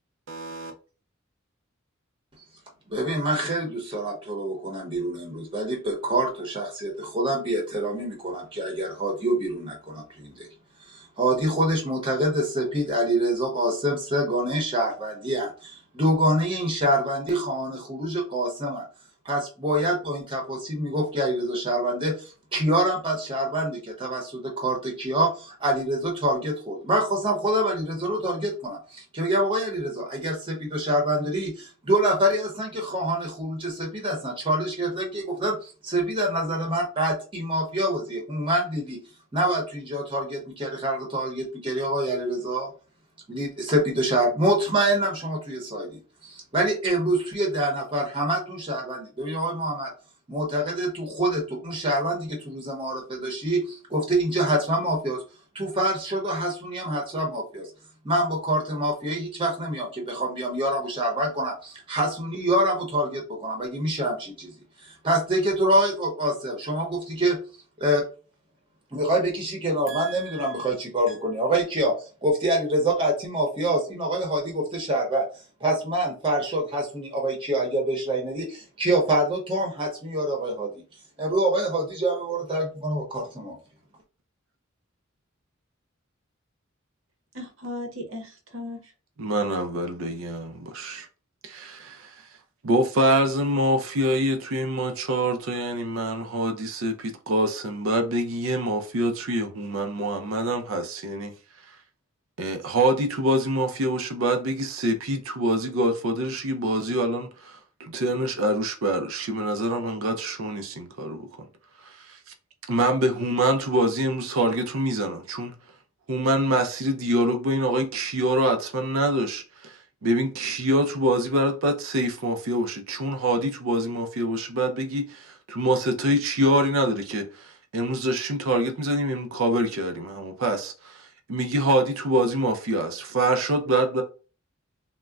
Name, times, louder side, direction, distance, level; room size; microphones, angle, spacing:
voice 1, 0.3-0.7 69.9-70.7 87.3-88.9, equal, 70° right, 0.9 m, -37 dB
voice 2, 2.9-10.5 10.9-18.8 19.2-39.0 39.3-42.7 43.3-49.9 50.3-55.2 55.5-57.7 58.0-64.5 64.8-67.4 67.8-68.0 68.9-71.9 72.2-75.2 75.6-80.7 81.2-83.6, right 1 dB, 25° right, 0.8 m, -26 dB
voice 3, 89.2-91.1 91.4-92.1 92.6-101.3 102.4-111.2 111.8-112.2 112.7-115.6 116.1-134.0, right 1 dB, 90° right, 0.5 m, -25 dB
3.7 x 2.1 x 2.2 m
head